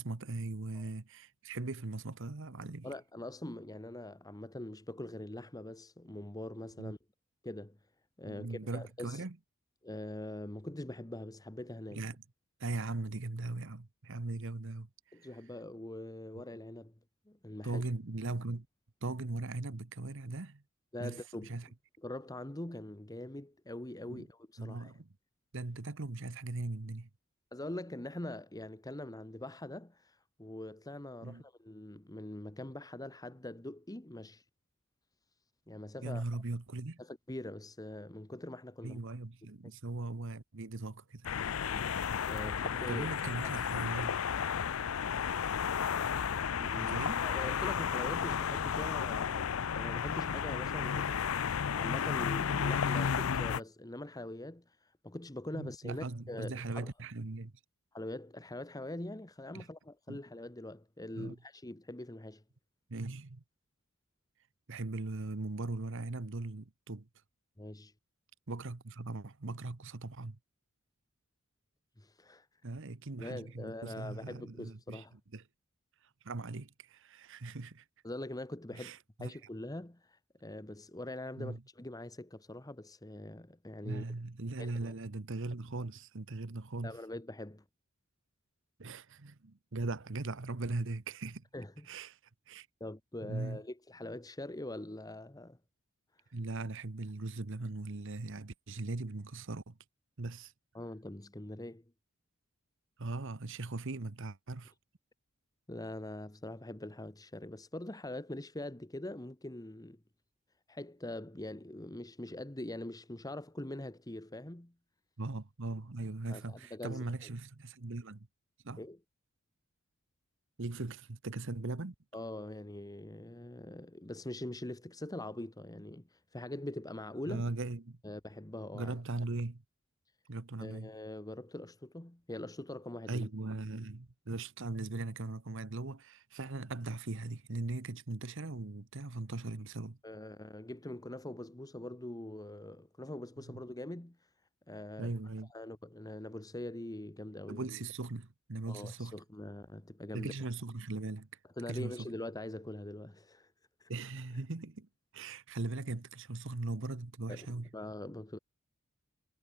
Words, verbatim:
بصمت، ايوه. بتحبي في المصمت يا معلمي؟ انا انا اصلا يعني انا عامه مش باكل غير اللحمه بس، ممبار مثلا كده. آه كبده جربت بس. الكوارع؟ آه ما كنتش بحبها بس حبيتها هناك. يا لا يا عم، دي جامدة أوي يا عم، يا عم دي جامدة أوي. كنتش بحبها، وورق العنب المحل. طاجن، لا وكمان طاجن ورق عنب بالكوارع ده. ده ده بس مش توب. عايز حاجة. جربت عنده كان جامد قوي قوي قوي بصراحه آه، يعني. ده أنت تاكله مش عايز حاجة تاني من الدنيا. عايز اقول لك ان احنا يعني كلنا من عند بحه ده، وطلعنا مم. رحنا من من مكان بحه ده لحد الدقي ماشي، يعني يا مسافه نهار أبيض كل ده! مسافه كبيره، بس آه، من كتر ما احنا كنا أيوه أيوه، بس مبسوطين. بس هو هو بيدي طاقة كده. آه، طب تحب. أقول لك كان في. بتقول إيه؟ انا قلت لك الحلويات مش بحب فيها، يعني ما بحبش حاجه مثلا عامه. لحمه كبده بس، انما الحلويات ما كنتش باكلها بس لا، هناك. قصدي قصدي آه، حلويات الحلويات. حلويات الحلويات حلويات يعني خ- يا عم خلاص خلي الحلويات دلوقتي. آه، المحاشي بتحبي في المحاشي؟ ماشي. بحب الممبار والورق عنب دول توب. ماشي. بكره الكوسة طبعا، بكره الكوسة طبعا. آه، أكيد محدش ماشي بيحب الكوسة. انا بحب الكوسه مفيش بصراحه. ده. حرام عليك. عايز اقول لك ان انا كنت بحب المحاشي كلها. آه، بس ورق العنب ده ما كانش بيجي معايا سكه بصراحه، بس آه، يعني لا لا لا لا حلو. لا، ده انت غيرنا خالص، انت غيرنا لا انا خالص. بقيت بحبه. جدع جدع، ربنا هداك. طب آه، مم. ليك في الحلويات الشرقي ولا؟ لا، انا احب الرز بلبن وال يعني بالجيلاتي بالمكسرات بس. اه انت من اسكندريه. اه، الشيخ وفيق ما انت عارفه. لا انا بصراحه بحب الحلويات الشرقي، بس برضه الحلويات ماليش فيها قد كده. ممكن حته يعني مش مش قد يعني مش مش هعرف اكل منها كتير، فاهم؟ اه اه، ايوه أنا هفهم. ساعات طبعا بجزع مالكش في كده. افتكاسات بلبن، صح؟ ايه. ليك في افتكاسات بلبن. اه يعني آه، بس مش مش الافتكاسات العبيطه يعني، في حاجات بتبقى معقوله. اه، جاي. آه، بحبها اه عادي. جربت عنده ايه؟ جربت من عنده ايه؟ آه، جربت القشطوطه، هي القشطوطه رقم واحد بالنسبه ايوه. لي. ده الشطة بالنسبه لي انا كمان رقم واحد، اللي هو فعلا ابدع فيها دي، لان هي كانت منتشره وبتاع فانتشرت بسببه. آه، جبت من كنافه وبسبوسه برضو. آه، كنافه وبسبوسه برضو جامد. آه، ايوه ايوه. كنافة ناب- نابلسية دي جامدة أوي برضه. نابلسي السخنه، نابلسي اه السخنه. السخنة تبقى ما جامدة تاكلش من أوي. السخنه، خلي بالك ما أنا تاكلش من ليه نفسي السخنه. دلوقتي عايز أكلها دلوقتي. خلي بالك، هي ما بتاكلش من السخنه، لو بردت بتبقى وحشه قوي. ما- ما-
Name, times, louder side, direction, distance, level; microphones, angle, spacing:
voice 1, 0.0-2.9 6.8-6.9 8.3-9.4 11.9-12.2 12.6-14.9 17.6-18.7 19.0-20.6 21.0-21.7 24.1-24.2 24.6-25.1 25.5-27.1 31.2-31.4 36.0-37.0 38.8-41.3 42.9-44.1 46.5-47.2 55.5-57.5 59.5-59.7 60.1-60.2 61.1-61.3 62.9-63.4 64.7-67.1 68.5-70.4 72.6-75.0 75.3-75.4 76.2-77.8 78.7-79.3 81.4-81.6 83.8-86.9 88.8-91.4 91.9-92.2 92.5-92.7 93.3-93.6 96.3-99.8 100.2-100.5 103.0-104.7 115.2-118.3 118.6-118.8 120.6-121.9 127.3-128.0 128.7-129.6 130.3-130.9 133.1-140.0 145.0-145.5 147.5-149.2 150.1-151.3 151.7-152.1 153.9-154.9 155.1-157.7, right 2 dB, 65° right, 1.1 m, -39 dB
voice 2, 2.8-7.0 7.4-7.8 8.2-9.2 9.8-12.0 15.1-16.9 17.3-17.8 20.9-21.6 22.0-24.9 27.5-34.4 35.7-36.2 37.0-39.0 41.7-42.0 42.3-43.1 46.6-56.9 57.9-62.4 67.6-67.9 72.0-72.5 73.2-75.1 78.0-78.9 79.2-84.0 84.6-84.7 86.8-87.6 91.5-91.9 92.8-95.6 100.7-101.8 105.7-110.0 110.7-114.7 116.3-117.3 118.8-119.0 122.1-127.4 128.0-128.9 130.6-133.3 140.0-144.2 144.7-145.1 145.5-147.6 148.7-150.3 151.6-153.5 153.8-153.9 157.3-157.5 157.7-158.4, left 1 dB, 20° left, 1.3 m, -43 dB
sound 1, 41.2-53.6, left 7 dB, 80° left, 0.5 m, -33 dB
head